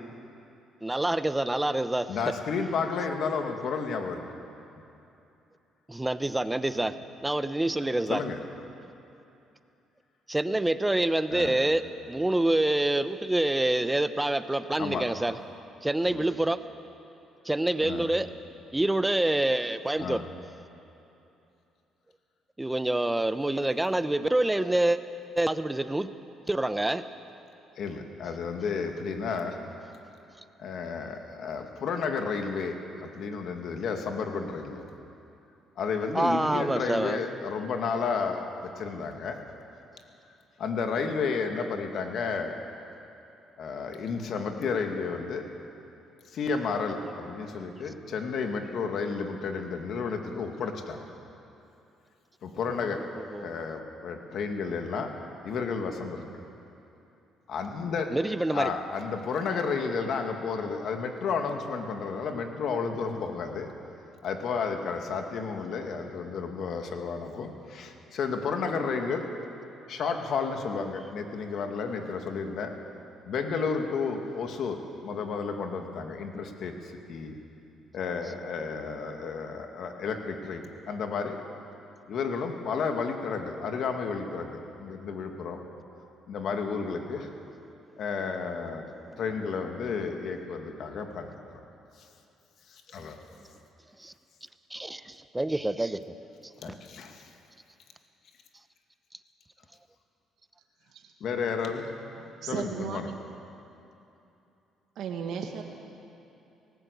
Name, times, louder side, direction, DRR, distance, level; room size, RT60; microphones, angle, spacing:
voice 1, 0.8-2.1 5.9-6.9 7.2-8.2 10.3-15.4 15.8-16.6 17.4-18.3 18.7-20.2 22.6-25.0 25.4-26.1 26.5-27.0 36.1-37.2 52.7-52.8 53.1-53.6 58.1-58.7 94.0-94.1 94.7-96.0, right 1 dB, 10° right, 11 dB, 0.9 m, -26 dB
voice 2, 2.1-4.2 8.1-8.4 11.3-11.6 14.8-15.1 16.1-16.2 17.8-18.1 20.0-20.3 27.8-29.7 30.6-32.8 33.0-34.8 35.8-39.4 40.6-42.6 43.6-45.5 46.3-51.1 52.4-53.0 53.4-55.1 55.4-56.2 57.5-58.1 58.5-63.7 64.2-69.3 69.9-72.7 73.3-77.3 77.9-81.4 82.1-85.6 86.3-87.3 88.0-88.8 89.2-91.3 92.0-92.1 92.7-93.2 96.6-97.3 101.2-101.9 102.5-103.1, left 5 dB, 65° left, 4 dB, 2.2 m, -32 dB
voice 3, 102.2-103.1 105.0-105.6, right 7 dB, 70° right, 2 dB, 1.8 m, -35 dB
18.5 x 18.5 x 8.3 m, 2.8 s
cardioid pair, 90°, 0 cm